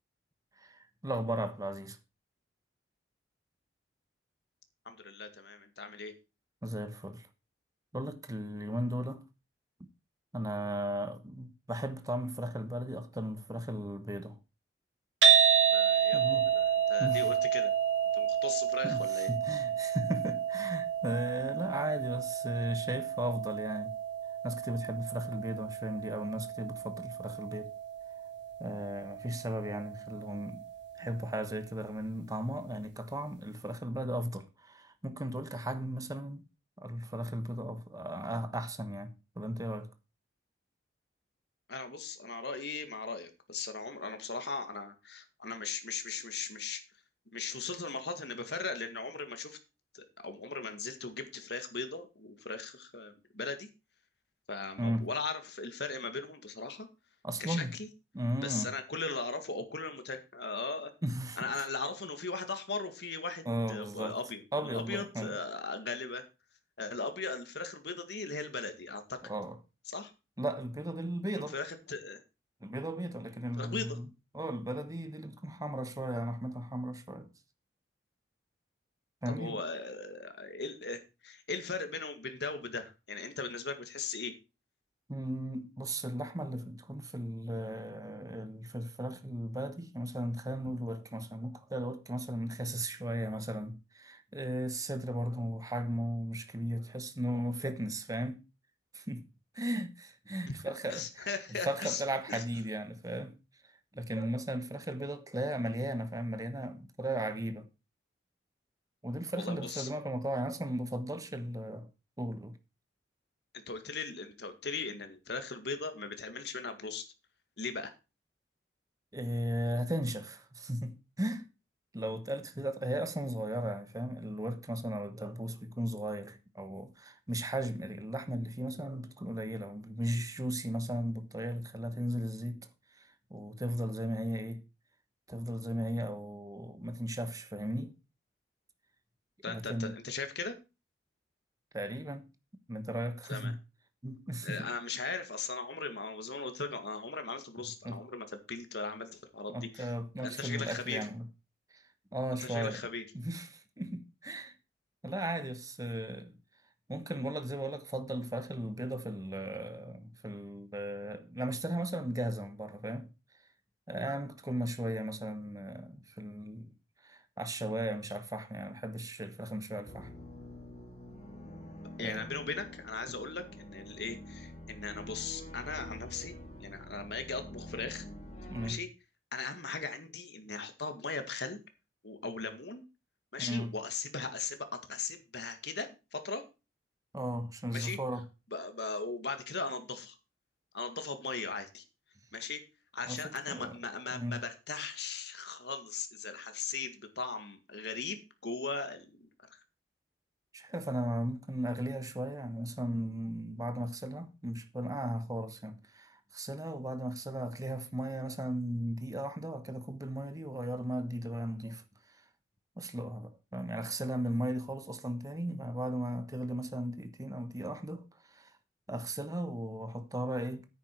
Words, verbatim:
الأخبار يا عبد العزيز. الحمد لله تمام، انت عامل ايه؟ زي الفل. بقول لك اليومين دول أنا بحب طعم الفراخ البلدي أكتر من الفراخ البيضة. ده ايه يا الرعب ده؟ انت ليه قلت كده؟ انت مختص فراخ ولا ايه؟ آه، لا عادي، بس شايفها أفضل يعني. ناس كتير بتحب الفراخ البيضة، مش فاهم ليه، أو ناس كتير بتفضل الفراخ البيض. آه، مفيش سبب يعني يخليهم يحبوا حاجة زي كده، رغم إن طعمها يعني كطعم الفراخ البلدي أفضل. ممكن تقول كحجم مثلا الفراخ البيضاء أف- أ- أحسن يعني، ولا أنت إيه رأيك؟ انا بص، انا رايي مع رايك، بس انا عمر انا بصراحه انا انا مش مش مش مش مش مش وصلت لمرحله اني بفرق، لان عمري ما شفت او عمري ما نزلت وجبت فراخ بيضه وفراخ بلدي. فما مم. ولا اعرف الفرق ما بينهم بصراحه أصلا. كشكل. بس مم. انا كل اللي اعرفه او كل المت... اه انا انا اللي اعرفه انه في واحد احمر وفي واحد اه بالظبط، ابيض. أبيض بقى الابيض مم. آه، غالبا آه، الابيض الفراخ البيضه دي اللي هي البلدي اعتقد. اه صح. لا، البيضة دي البيضة. والفراخ الت... البيضة بيضة، لكن فراخ بيضه. ال اه البلدي دي اللي بتكون حمرا شوية، يعني لحمتها حمرا شوية. طب هو فاهمني؟ آه، ايه ال- إيه الفرق بينه وبين ده وبده؟ يعني انت بالنسبه لك بتحس ايه؟ مم، بص، اللحمة اللي بتكون في ال- ال- في الفراخ البلدي، يعني مثلا خلينا نقول الورك مثلا، ممكن تلاقي الورك مثلا خاسس شوية مثلا. آه، الصدر برضه حجمه مش كبير، تحس إنه فتنس، فاهم؟ الفرخة الفرخة بتلعب حديد يعني، فاهم؟ لكن مثلا الفراخ البيضاء تلاقيها مليانة، فاهم؟ مليانة بطريقة عجيبة. ودي الفراخ والله اللي بص، بستخدمها في المطاعم، يعني أصلا ما بفضلش ال قول قول. انت قلت لي انت قلت لي ان الفراخ البيضه ما بتعملش منها بروست. ليه بقى؟ إيه، هتنشف. لو اتقلت في دقيقة، هي أصلا صغيرة يعني، فاهم؟ الورك مثلا أو الدبوس بيكون صغير، أو مش حجم اللحمة اللي فيه مثلا بتكون قليلة، مش جوسي مثلا بالطريقة اللي تخليها تنزل الزيت وتفضل زي ما هي، إيه، تفضل زي ما هي أو ما تنشفش، فاهمني؟ ده انت انت لكن انت شايف كده؟ تقريبا. من أنت رأيك؟ تمام. انا مش عارف اصلا، انا عمري ما زي ما أنا قلت لك، انا عمري ما عملت بروست، انا عمري ما تبلت ولا عملت الحوارات دي. أنت مالكش انت في شكلك الأكل خبير. يعني؟ آه انت شكلك شوية. خبير. لا عادي، بس ممكن بقول لك زي ما بقول لك، افضل الفراخ البيضة في ال في ال لما اشتريها مثلا جاهزة من بره، فاهم؟ يعني ممكن تكون مشوية مثلا في ال... على الشواية، مش على الفحم، يعني ما بحبش الفراخ المشوية على الفحم. يعني إيه. بيني وبينك انا عايز اقول لك ان الايه، ان انا بص، انا عن نفسي يعني انا لما اجي اطبخ فراخ، مم. ماشي، انا اهم حاجه عندي اني احطها بميه بخل و- او ليمون، ماشي، مم. واسيبها اسيبها أط- اسيبها كده فتره، اه، عشان ماشي. الزفارة. ب... ب... وبعد كده انضفها، انضفها بميه عادي، ماشي. على عشان انا ما فكرة. ما ما, ما مم. برتاحش خالص اذا حسيت بطعم غريب جوه الفرخه. مش عارف، أنا ممكن أغليها شوية يعني، مثلا بعد ما أغسلها مش بنقعها خالص يعني. أغسلها، وبعد ما أغسلها أغليها في مية مثلا دقيقة واحدة، وبعد كده أكب المية دي وأغير مية جديدة بقى نضيفة. أسلقها بقى، فاهم؟ يعني أغسلها من المية دي خالص أصلا تاني، بعد بعد ما تغلي مثلا دقيقتين أو دقيقة واحدة. أغسلها وأحطها بقى، إيه،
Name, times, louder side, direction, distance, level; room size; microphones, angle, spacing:
voice 1, 0.6-2.0 6.6-7.3 7.9-9.2 10.3-14.4 16.1-16.5 17.0-17.3 18.8-23.9 24.4-27.7 28.6-30.7 31.0-36.4 36.8-39.9 54.8-55.1 57.2-57.8 58.1-58.7 61.0-61.7 63.4-64.2 64.5-65.3 69.2-69.6 70.4-71.6 72.6-74.1 74.3-77.3 79.2-79.6 85.1-98.4 98.9-99.2 99.5-101.3 101.7-103.4 103.9-107.7 109.0-111.9 112.2-112.6 119.1-121.5 121.9-132.7 132.9-134.6 135.3-137.9 139.5-139.9 141.7-142.3 142.7-143.6 144.0-144.7 147.8-148.0 149.5-151.3 151.7-151.8 152.1-152.8 153.1-154.5 155.0-156.3 156.9-163.1 163.9-166.7 167.0-170.1 172.0-172.3 178.5-178.8 183.4-183.7 187.1-188.3 193.1-193.7 194.1-194.4 200.5-211.8 212.8-218.5 218.9-220.7, right 1 dB, 20° right, 1.2 m, -36 dB
voice 2, 4.9-6.1 15.7-17.7 18.1-19.3 41.7-46.8 47.3-49.6 49.9-53.7 54.5-56.9 57.4-57.9 58.4-60.9 61.4-66.2 66.8-69.2 69.9-70.1 71.3-72.2 73.6-74.0 79.3-84.3 100.5-100.6 100.9-102.0 102.3-102.4 109.4-109.9 113.5-117.0 117.6-117.9 139.4-140.5 143.3-143.5 144.4-149.9 150.2-151.0 152.3-153.0 172.0-176.3 176.6-178.0 178.6-178.9 179.3-181.6 182.0-182.8 183.3-186.4 187.7-188.0 188.5-190.1 190.7-191.8 192.3-192.6 192.9-199.6, left 4 dB, 65° left, 2.0 m, -38 dB
sound 1, 15.2-31.4, right 8 dB, 90° right, 3.2 m, -30 dB
sound 2, 169.9-178.7, left 1 dB, 40° left, 2.4 m, -47 dB
10.0 x 9.2 x 4.6 m
head